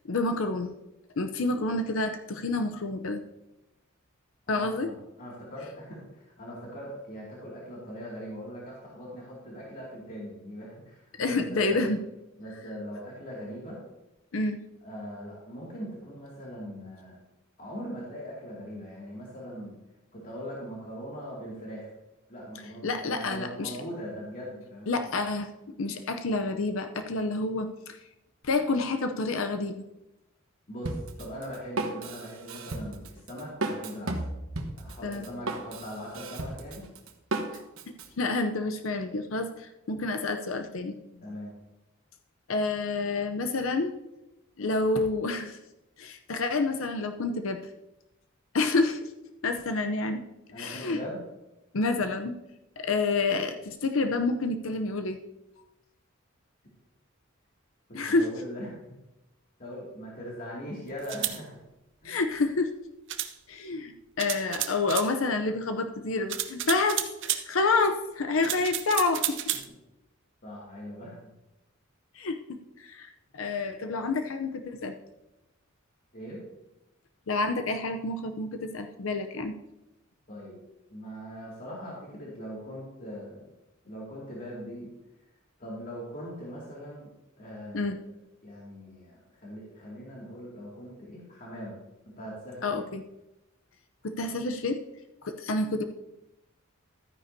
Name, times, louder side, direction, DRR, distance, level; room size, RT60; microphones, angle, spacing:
voice 1, 0.1-0.7 1.2-3.2 4.5-4.9 11.2-12.0 14.3-14.6 22.8-23.8 24.9-25.5 25.8-28.0 28.4-29.8 35.0-35.3 38.2-41.0 42.5-43.9 44.6-45.6 46.0-47.6 48.5-49.1 49.4-50.2 50.6-51.0 51.7-52.4 52.8-55.2 57.9-58.3 62.0-62.7 63.5-69.5 72.1-75.0 77.3-79.5 87.7-88.0 92.6-93.0 94.0-94.8 95.2-95.8, left 3 dB, 70° left, 7 dB, 0.6 m, -28 dB
voice 2, 4.5-11.9 12.4-13.8 14.8-17.2 17.6-19.8 20.1-21.9 22.3-25.2 30.7-34.3 34.8-36.9 41.2-41.6 50.5-51.2 57.9-59.0 59.6-61.6 62.0-62.2 70.4-71.3 76.1-76.4 80.3-80.6 80.9-83.5 83.8-84.9 85.6-87.1 87.4-87.9 88.4-91.8 92.1-92.7, equal, 40° left, -5 dB, 2.4 m, -40 dB
Drum kit, 30.8-38.1, right 2 dB, 75° right, 1.1 m, -34 dB
sound 1, 61.0-61.4 63.1-63.3 64.2-65.1 66.3-67.4 68.4-69.7, right 12 dB, 60° right, 0.7 m, -31 dB
13.0 x 9.5 x 2.7 m, 0.94 s
head